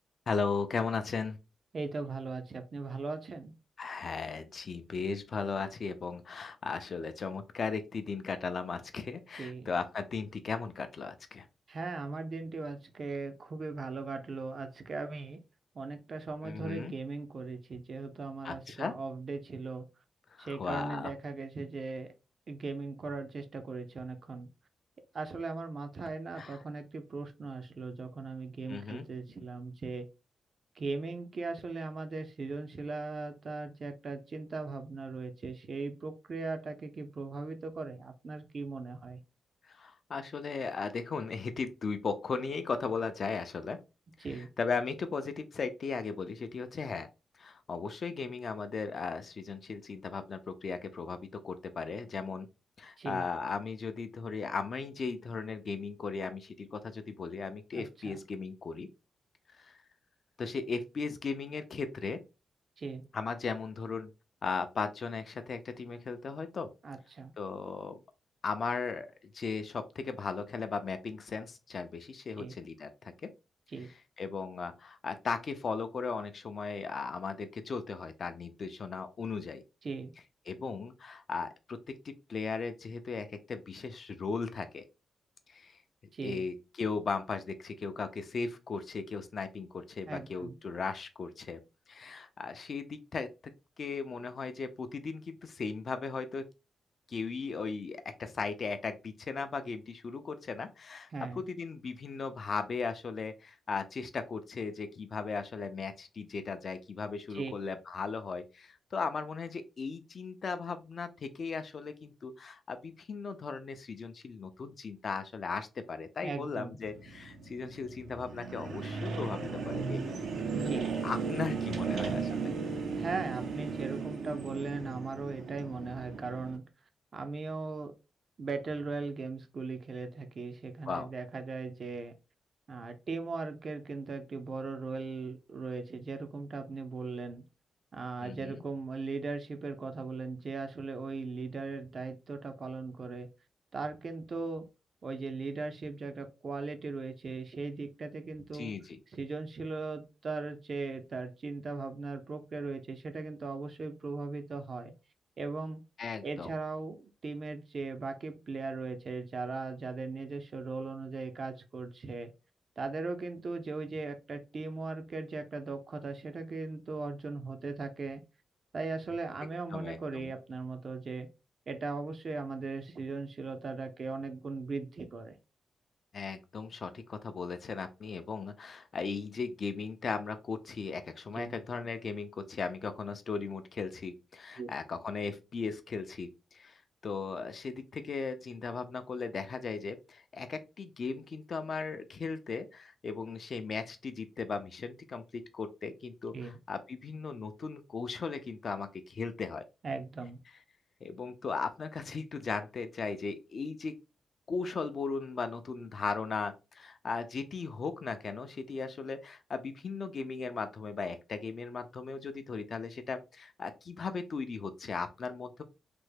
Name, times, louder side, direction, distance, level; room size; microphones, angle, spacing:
voice 1, 0.3-1.4 3.8-11.5 16.4-16.9 18.4-18.9 20.3-21.1 26.4-26.6 28.7-29.1 39.7-43.8 44.2-47.1 47.4-51.2 51.4-52.5 52.8-58.9 59.5-59.8 60.4-62.2 63.1-64.1 64.4-66.7 67.4-68.0 68.4-73.3 73.8-73.9 74.2-79.6 80.5-84.8 85.5-85.8 86.2-91.6 91.9-93.3 93.8-96.4 97.1-120.2 121.0-122.5 130.9-131.1 138.2-138.6 148.5-149.0 156.0-156.5 169.7-170.3 176.1-199.6 201.0-203.9 204.5-215.6, left 4 dB, 50° left, 0.5 m, -37 dB
voice 2, 1.7-3.5 9.4-9.7 11.7-15.4 15.7-19.8 20.4-22.1 22.5-24.5 25.1-30.1 30.8-39.2 44.2-44.5 53.0-53.2 57.7-58.2 62.8-63.1 66.8-67.3 72.4-72.5 73.7-73.9 79.8-80.1 86.1-86.4 90.1-90.6 101.1-101.4 107.3-107.5 116.2-116.8 120.6-121.0 123.0-126.6 127.1-127.9 128.4-132.1 132.7-137.4 137.9-143.3 143.7-144.7 145.0-148.7 149.1-154.9 155.4-155.8 156.2-162.3 162.8-168.2 168.7-171.3 171.7-175.4 181.3-181.5 184.6-184.7 196.3-196.6 199.8-200.4, right 3 dB, 45° right, 0.5 m, -38 dB
sound 1, 116.8-126.6, right 5 dB, 85° right, 0.6 m, -36 dB
3.3 x 2.1 x 3.3 m
wide cardioid pair, 120°, 0 cm